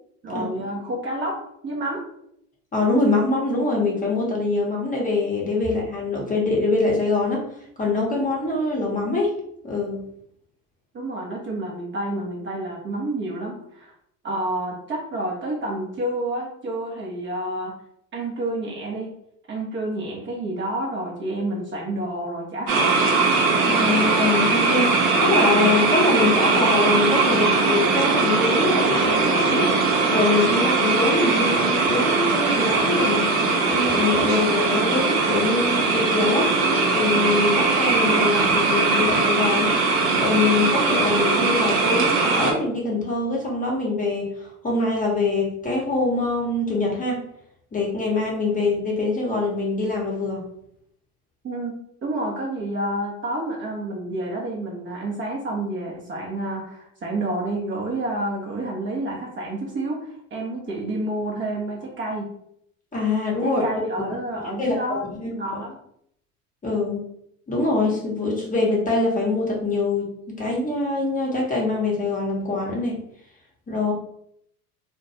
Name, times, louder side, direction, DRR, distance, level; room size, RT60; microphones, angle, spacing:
voice 1, 0.2-1.4 1.6-2.0 10.9-13.9 14.2-17.7 18.1-19.1 19.5-22.9 51.4-51.7 52.0-62.3 63.4-65.7, right 1 dB, 25° right, -3 dB, 0.6 m, -29 dB
voice 2, 2.7-7.4 7.8-9.3 9.6-10.1 23.6-29.7 30.1-33.3 33.7-36.5 36.9-39.8 40.1-47.2 47.7-50.4 62.9-64.1 64.6-65.3 66.6-67.0 67.5-73.0 73.7-73.9, left 3 dB, 15° left, -3 dB, 0.8 m, -24 dB
sound 1, 22.7-42.5, right 3 dB, 65° right, 0.8 m, -20 dB
2.2 x 2.1 x 2.7 m, 0.72 s
hypercardioid pair, 80°, 46 cm